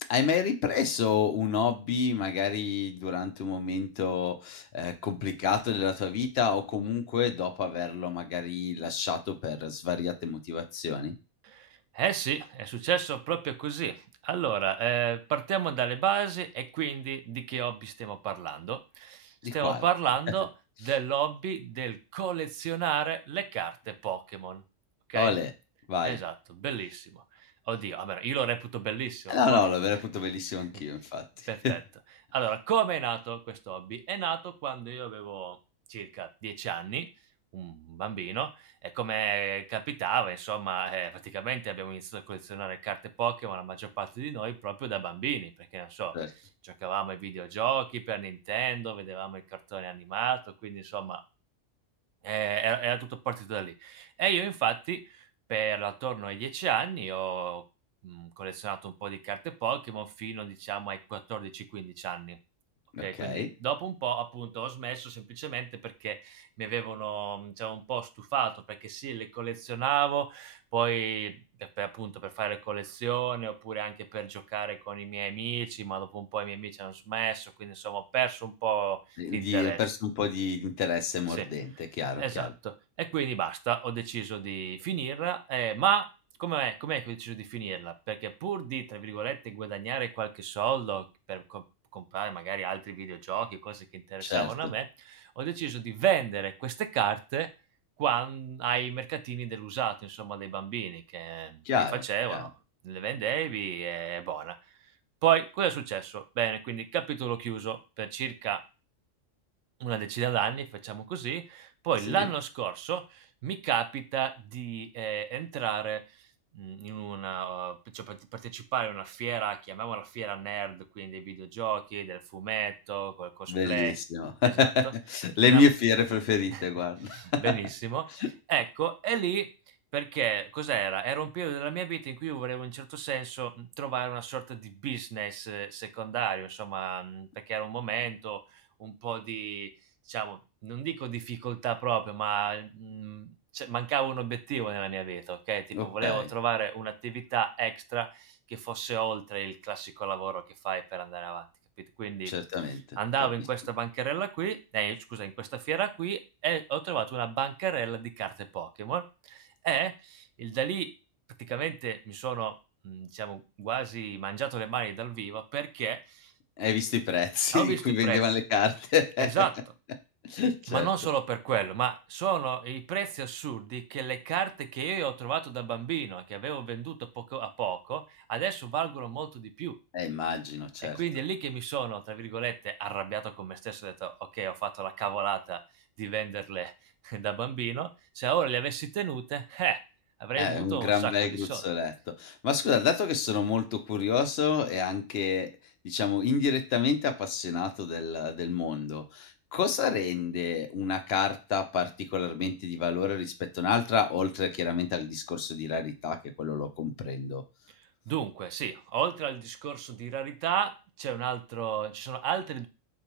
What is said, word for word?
Hai mai ripreso un hobby, magari durante un momento, ehm, complicato della tua vita o comunque dopo averlo magari lasciato per svariate motivazioni? Eh sì, è successo proprio così. Allora, ehm, partiamo dalle basi e quindi di che hobby stiamo parlando? Di Stiamo quale? parlando dell'hobby del collezionare le carte Pokémon, okay? Olè, vai. Esatto, bellissimo. Oddio, vabbè, io lo reputo bellissimo, No, no, poi lo reputo bellissimo anch'io infatti. perfetto. Allora, come è nato questo hobby? È nato quando io avevo circa dieci anni, un bambino, e come capitava insomma, ehm, praticamente abbiamo iniziato a collezionare carte Pokémon, la maggior parte di noi, proprio da bambini, perché non so, Certo. giocavamo ai videogiochi per Nintendo, vedevamo il cartone animato, quindi insomma, ehm, era era tutto partito da lì. E io infatti per attorno ai dieci anni ho, mhmm, collezionato un po' di carte Pokémon fino diciamo ai quattordici, quindici anni. Okay, quindi Okay. dopo un po' appunto ho smesso semplicemente perché mi avevano, diciamo, un po' stufato, perché sì, le collezionavo, poi per per appunto per fare collezione, oppure anche per giocare con i miei amici, ma dopo un po' i miei amici hanno smesso, quindi insomma ho perso un po' Di di hai l'interesse. perso un po' di interesse Sì, mordente, chiaro, chiaro. esatto. E quindi basta, ho deciso di finirla, ehm, ma come com'è che ho deciso di finirla? Perché pur di, tra virgolette, "guadagnare qualche soldo" per co comprare magari altri videogiochi, cose che interessavano a Certo. me, ho deciso di vendere queste carte quan ai mercatini dell'usato, insomma, dei bambini che li Chiaro, chiaro. facevano, le vendevi e buona. Poi cosa è successo? Bene, quindi capitolo chiuso per circa una decina d'anni, facciamo così. Poi Sì. l'anno scorso mi capita di, ehm, entrare, mhmm, in una uhm, cioè parte partecipare a una fiera, chiamiamola fiera nerd, quindi dei videogiochi, del fumetto, col cosplay, Bellissimo. esatto. Le mie Una fiere preferite, guarda. benissimo. Ecco, e lì perché cos'era? Era un periodo della mia vita in cui io volevo in certo senso, mhmm, trovare una sorta di business eh, secondario, insomma, mhmm, perché era un momento un po' di diciamo, non dico difficoltà proprio, ma, mhmm, cioè mancava un obiettivo nella mia vita, okay, tipo volevo Okay. trovare un'attività extra che fosse oltre il classico lavoro che fai per andare avanti, capito? Quindi Certamente, andavo in questa capisco. bancarella qui ehm, scusa, in questa fiera qui e ho trovato una bancarella di carte Pokémon e il da lì praticamente mi sono, mhmm, diciamo quasi mangiato le mani dal vivo perché Hai visto i ho prezzi in visto cui i vendevan le prezzi. carte? Esatto. Ma non Certo. solo per quello, ma sono i prezzi assurdi che le carte che io ho trovato da bambino e che avevo venduto poco a poco, adesso valgono molto di più. Eh, immagino, E quindi è certo. lì che mi sono, tra virgolette, "arrabbiato" con me stesso, ho detto: "Okay, ho fatto la cavolata di venderle da bambino. Se ora le avessi tenute, eh, avrei Eh, un avuto un gran sacco bel di soldi." gruzzoletto. Ma scusa, dato che sono molto curioso e anche, diciamo, indirettamente appassionato del del mondo, cosa rende una carta particolarmente di valore rispetto a un'altra, oltre chiaramente al discorso di rarità, che quello lo comprendo? Dunque sì, oltre al discorso di rarità c'è un altro ci sono altri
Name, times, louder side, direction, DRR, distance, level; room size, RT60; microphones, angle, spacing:
voice 1, 0.1-11.1 19.4-19.8 25.1-25.5 25.9-26.2 29.3-31.2 31.6-31.7 46.1-46.3 63.0-63.5 79.2-82.5 94.2-94.7 101.7-102.0 102.3-102.4 112.1-112.3 123.5-127.5 145.7-146.3 152.3-152.8 166.6-169.3 170.3-170.9 179.9-181.0 190.4-191.9 192.2-195.5 195.8-207.4, left 6 dB, 60° left, 9 dB, 0.8 m, -28 dB
voice 2, 11.9-20.5 20.8-24.6 25.1-25.3 26.0-27.2 27.7-29.6 31.5-31.8 32.3-35.6 35.9-37.1 37.5-46.1 46.6-49.4 49.7-51.2 52.2-55.2 55.5-57.6 58.0-62.4 63.0-79.0 79.3-79.8 81.3-81.5 82.2-86.1 86.4-91.6 91.9-97.5 98.0-101.6 101.9-102.5 102.8-104.6 105.2-108.6 109.8-116.1 116.5-123.9 124.4-124.7 125.4-125.7 126.5-126.6 127.1-129.5 129.9-139.7 140.1-151.5 152.0-152.3 153.0-160.9 161.4-162.6 162.8-166.3 167.5-168.2 169.2-169.6 170.7-179.8 180.8-185.6 186.0-186.7 187.0-187.9 188.2-189.8 190.2-191.6 208.1-212.7, right 10 dB, 80° right, 10 dB, 0.9 m, -32 dB
6.6 x 2.7 x 3.0 m, 0.29 s
omnidirectional pair, 1.3 m